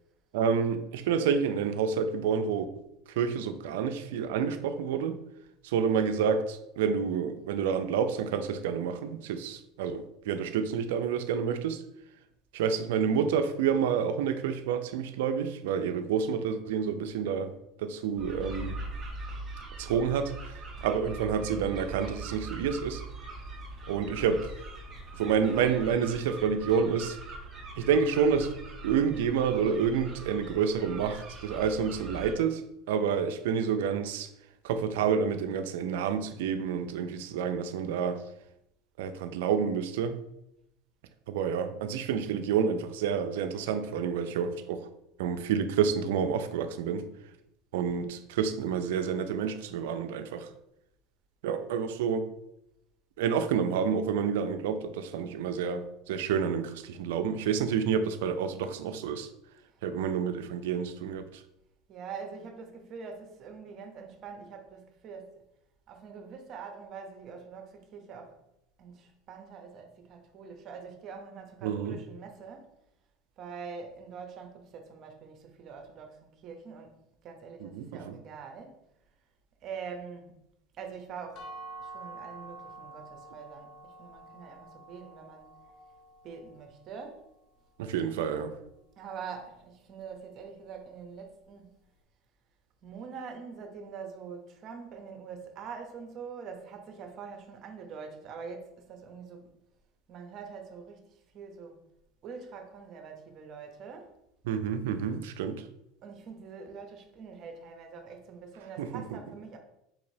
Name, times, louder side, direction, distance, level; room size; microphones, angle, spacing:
voice 1, 0.3-2.7 3.1-5.2 5.6-11.8 12.5-17.5 17.8-18.8 19.8-23.0 23.9-24.5 25.1-27.2 27.8-28.5 28.8-34.3 34.6-38.2 39.0-40.2 41.3-44.9 45.2-47.1 47.7-50.5 51.4-52.3 53.2-59.3 59.8-61.4 71.6-72.0 77.6-78.2 87.8-88.5 104.5-105.6 108.8-109.0, right 7 dB, 80° right, 0.4 m, -29 dB
sound 1, 18.2-32.3, right 2 dB, 25° right, 1.3 m, -42 dB
voice 2, 61.9-65.4 65.9-68.4 68.8-72.8 73.4-78.8 79.6-80.3 80.8-81.5 81.8-85.5 86.2-87.2 89.0-91.7 92.8-99.6 100.1-101.8 102.2-104.2 106.0-109.6, right 5 dB, 50° right, 0.7 m, -44 dB
sound 2, 81.4-87.2, right 2 dB, 55° left, 0.7 m, -48 dB
4.6 x 2.9 x 2.7 m
supercardioid pair, 100°, 0 cm